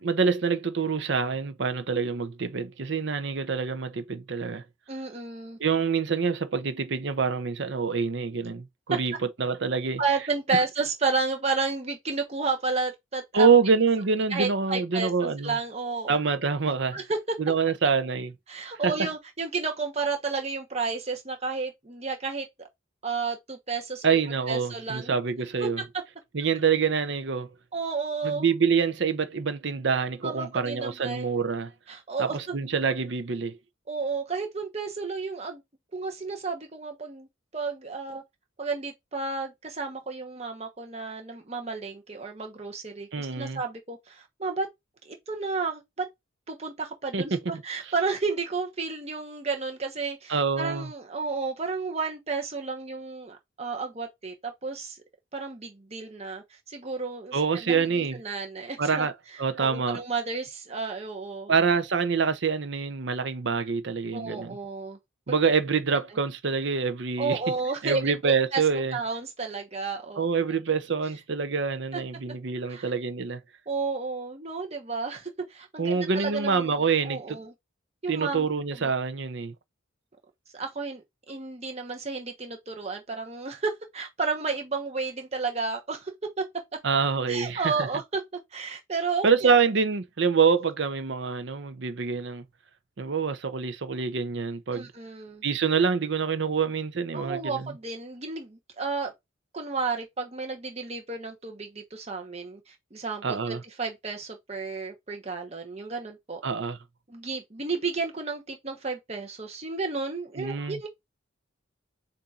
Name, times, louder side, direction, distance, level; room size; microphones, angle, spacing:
voice 1, 0.0-4.6 5.6-10.0 10.5-10.6 13.3-15.6 16.1-17.0 17.4-18.3 18.8-18.9 24.0-25.8 26.3-27.5 28.2-31.7 32.2-33.6 43.1-43.6 47.1-47.6 50.3-50.9 57.3-58.2 58.8-59.1 59.4-60.0 61.5-64.6 65.3-67.4 67.8-69.0 70.2-73.4 75.8-77.4 78.1-79.5 86.8-87.9 89.2-92.4 93.0-94.9 95.4-97.8 103.2-103.6 106.4-106.8 110.4-110.8, right 5 dB, 65° right, 0.6 m, -26 dB
voice 2, 4.9-5.6 8.9-9.0 10.0-13.5 14.3-15.1 15.4-16.2 16.9-17.4 18.5-22.7 23.0-24.2 24.5-25.1 25.9-26.0 27.7-28.5 30.2-31.3 31.9-32.5 33.9-35.6 35.9-37.3 37.5-38.2 38.6-44.7 45.0-46.1 46.5-55.0 55.3-59.1 59.6-61.5 64.1-65.0 67.2-68.6 68.9-70.2 71.9-72.0 72.6-72.9 73.7-76.7 77.0-77.5 78.0-78.5 78.7-78.9 80.5-86.5 87.3-88.2 88.5-89.6 94.7-95.4 97.1-99.1 99.5-106.4 107.1-110.9, right 4 dB, 35° right, 1.0 m, -32 dB
6.8 x 2.7 x 2.4 m
head